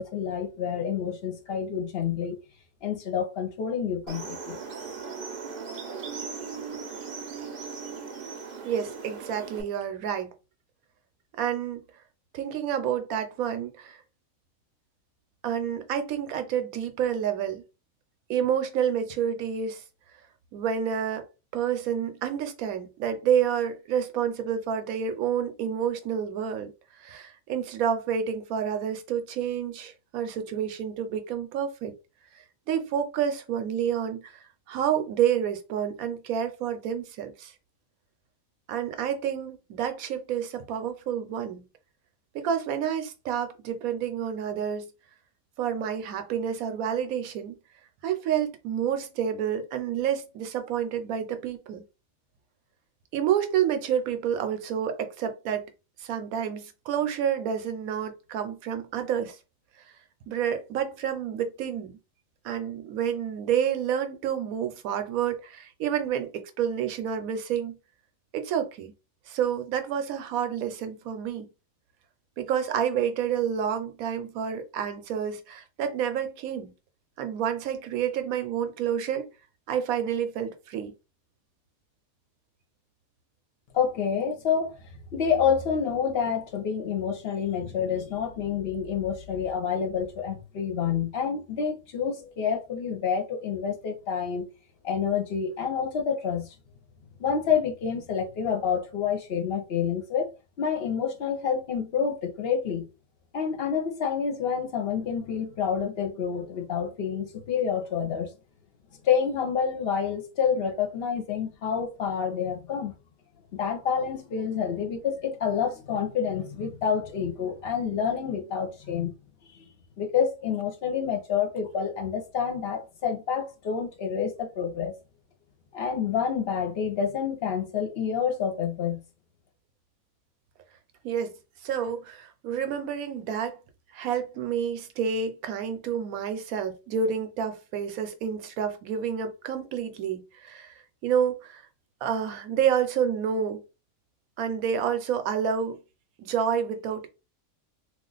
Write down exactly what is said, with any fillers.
a life where emotions guide you gently instead of controlling you completely. Yes, exactly, you're right. And thinking about that one, and I think at a deeper level, emotional maturity is when a person understand that they are responsible for their own emotional world instead of waiting for others to change or situation to become perfect. They focus only on how they respond and care for themselves. And I think that shift is a powerful one because when I stopped depending on others for my happiness or validation, I felt more stable and less disappointed by the people. Emotional mature people also accept that sometimes closure doesn't not come from others br- but from within, and when they learn to move forward even when explanation are missing, it's okay. So that was a hard lesson for me because I waited a long time for answers that never came, and once I created my own closure, I finally felt free. Okay, so they also know that being emotionally mature does not mean being emotionally available to everyone, and they choose carefully where to invest their time, energy, and also the trust. Once I became selective about who I shared my feelings with, my emotional health improved greatly. And another sign is when someone can feel proud of their growth without feeling superior to others, staying humble while still recognizing how far they have come. That balance feels healthy because it allows confidence without ego and learning without shame. Because emotionally mature people understand that setbacks don't erase the progress, and one bad day doesn't cancel years of efforts. Yes, so remembering that helped me stay kind to myself during tough phases instead of giving up completely. You know, uh, they also know and they also allow joy without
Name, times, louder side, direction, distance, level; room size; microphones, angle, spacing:
voice 1, 0.0-2.4 2.8-4.6 83.7-84.8 85.1-94.4 94.8-96.5 97.2-100.3 100.6-102.9 103.3-108.3 109.0-112.9 113.5-119.1 119.5-119.7 120.0-124.9 125.7-129.0, left 7 dB, 55° left, 0.8 m, -28 dB
sound 1, 4.1-9.6, right 5 dB, 50° right, 0.7 m, -38 dB
voice 2, 8.6-10.3 11.4-11.8 12.3-14.0 15.4-17.6 18.3-19.8 20.5-21.3 21.5-26.7 27.0-31.9 32.7-37.5 38.7-41.6 42.3-44.9 45.6-47.6 48.0-51.8 53.1-55.6 56.0-59.4 60.3-62.0 62.4-67.8 68.3-68.9 69.3-71.5 72.4-76.7 77.2-79.3 79.7-80.9 131.0-131.3 131.6-133.6 133.9-141.6 142.0-143.6 144.4-145.8 146.2-147.1, right 8 dB, 80° right, 1.1 m, -29 dB
2.4 x 2.3 x 3.9 m
omnidirectional pair, 1.5 m